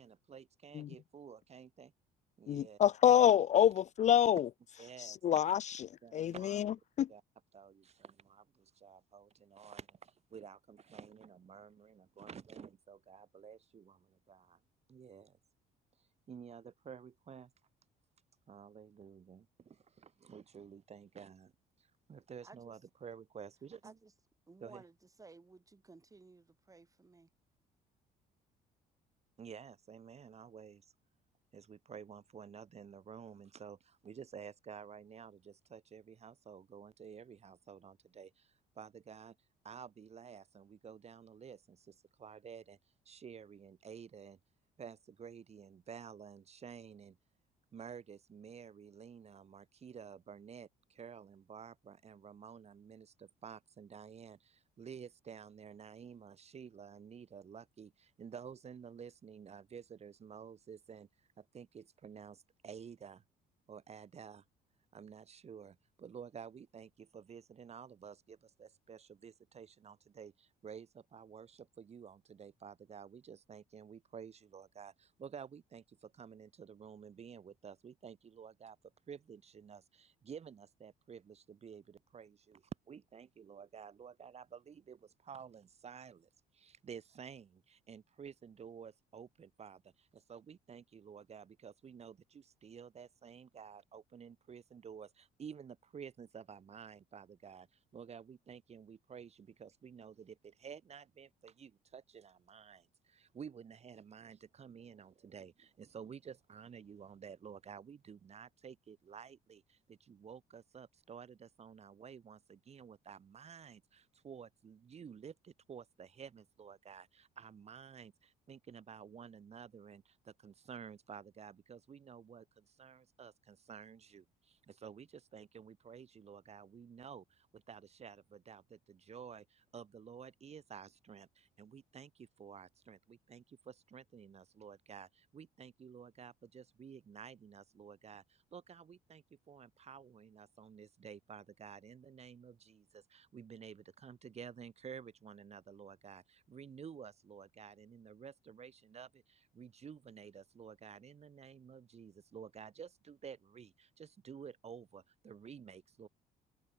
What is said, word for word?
And the plates can get full, can't they? Yeah. Oh, overflow, yes. Sloshing. Amen. God, thought you done a marvelous job holding on without complaining or murmuring or grumbling. And so God bless you, woman of God. Yes. Any other prayer requests? Hallelujah. We truly thank God. If there's I no just, other prayer requests, we just I just wanted ahead. to say, would you continue to pray for me? Yes, amen. Always. As we pray one for another in the room. And so we just ask God right now to just touch every household, go into every household on today. Father God, I'll be last. And we go down the list. And Sister Claudette and Sherry and Ada and Pastor Grady and Vala and Shane and Murdis, Mary, Lena, Marquita, Burnett, Carolyn, Barbara, and Ramona, Minister Fox and Diane, Liz down there, Naima, Sheila, Anita, Lucky, and those in the listening uh, visitors, Moses, and I think it's pronounced Ada or Ada. I'm not sure. But Lord God, we thank you for visiting all of us. Give us that special visitation on today. Raise up our worship for you on today, Father God. We just thank you and we praise you, Lord God. Lord God, we thank you for coming into the room and being with us. We thank you, Lord God, for privileging us, giving us that privilege to be able to praise you. We thank you, Lord God. Lord God, I believe it was Paul and Silas that sang and prison doors open, Father. And so we thank you, Lord God, because we know that you still that same God opening prison doors, even the prisons of our mind, Father God. Lord God, we thank you and we praise you because we know that if it had not been for you touching our minds, we wouldn't have had a mind to come in on today. And so we just honor you on that, Lord God. We do not take it lightly that you woke us up, started us on our way once again with our minds towards you, lifted towards the heavens, Lord God. Our minds thinking about one another and the concerns, Father God, because we know what concerns us concerns you. And so we just thank and we praise you, Lord God. We know without a shadow of a doubt that the joy of the Lord is our strength. And we thank you for our strength. We thank you for strengthening us, Lord God. We thank you, Lord God, for just reigniting us, Lord God. Lord God, we thank you for empowering us on this day, Father God. In the name of Jesus, we've been able to come together, encourage one another, Lord God. Renew us, Lord God. And in the restoration of it, rejuvenate us, Lord God. In the name of Jesus, Lord God. Just do that re. Just do it over the remakes, Lord.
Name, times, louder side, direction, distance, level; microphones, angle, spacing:
voice 1, 0.0-1.9 2.4-2.8 4.8-5.2 6.0-6.7 7.1-7.2 7.5-14.6 14.9-15.4 16.3-17.5 18.5-21.5 21.8-23.9 24.6-24.8 29.4-30.8 31.5-39.4 39.6-42.8 43.0-44.4 44.8-47.2 47.7-61.1 61.4-63.2 63.7-64.4 64.9-78.8 79.1-156.1, right 7 dB, 40° right, 2.9 m, -52 dB
voice 2, 2.5-4.5 5.0-5.8 6.1-7.1, left 10 dB, 45° left, 0.5 m, -27 dB
voice 3, 22.4-22.8 23.8-24.1 24.5-24.9 25.2-27.3, right 3 dB, 20° right, 5.4 m, -57 dB
cardioid pair, 110°, 17 cm